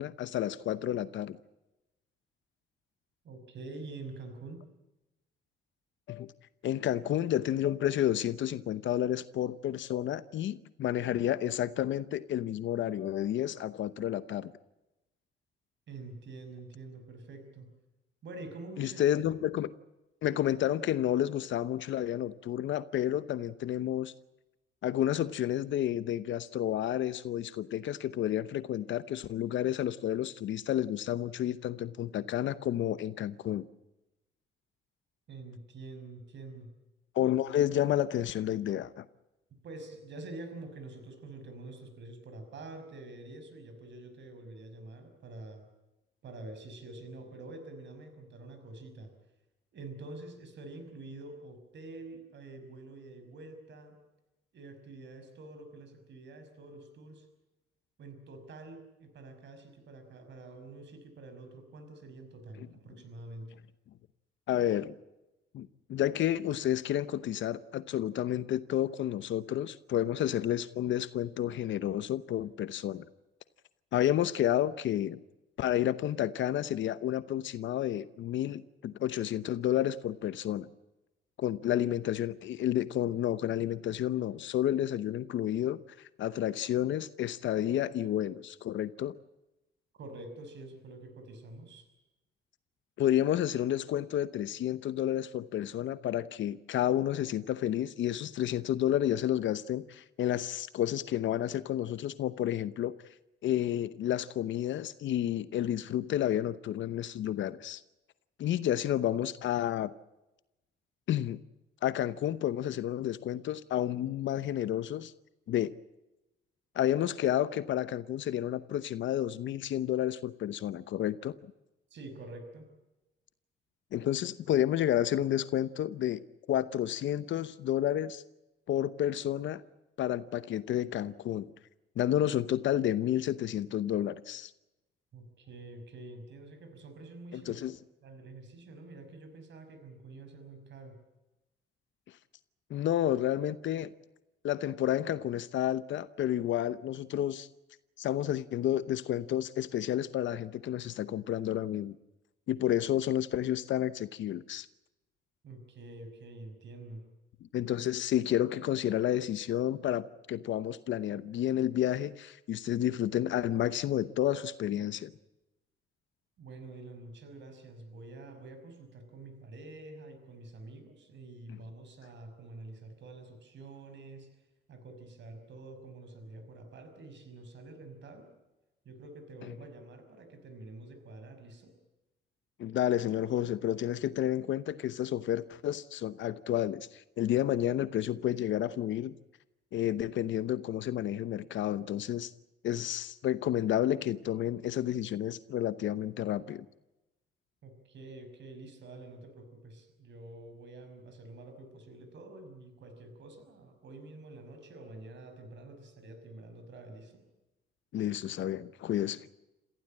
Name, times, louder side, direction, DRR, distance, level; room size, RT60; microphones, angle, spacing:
voice 1, 0.0-1.4 6.1-6.3 6.6-14.5 18.8-19.7 20.2-24.1 24.8-33.7 37.1-39.1 62.6-62.7 64.5-65.0 65.5-73.1 73.9-75.2 75.6-80.7 81.4-89.2 93.0-102.9 103.4-107.8 108.4-109.9 111.1-111.4 111.8-115.1 115.5-115.7 116.7-121.3 123.9-126.2 126.5-128.2 128.7-129.6 130.0-131.5 132.0-134.5 137.3-137.8 142.7-143.9 144.4-147.5 148.0-152.0 152.5-154.7 157.5-165.1 171.5-171.6 182.6-189.2 189.7-192.3 192.6-196.6 207.9-209.2, left 11 dB, 75° left, 14 dB, 0.9 m, -30 dB
voice 2, 3.2-4.6 15.9-17.7 18.2-19.0 35.3-36.7 39.6-45.6 46.2-49.1 49.7-53.9 54.5-57.3 58.0-63.5 89.9-91.9 121.9-122.7 135.1-137.6 138.0-141.0 155.4-157.0 166.4-174.3 174.7-178.3 178.9-181.7 197.6-207.2, right 2 dB, 65° right, 8 dB, 5.7 m, -47 dB
27.5 x 15.5 x 8.8 m, 0.98 s
cardioid pair, 90°, 20 cm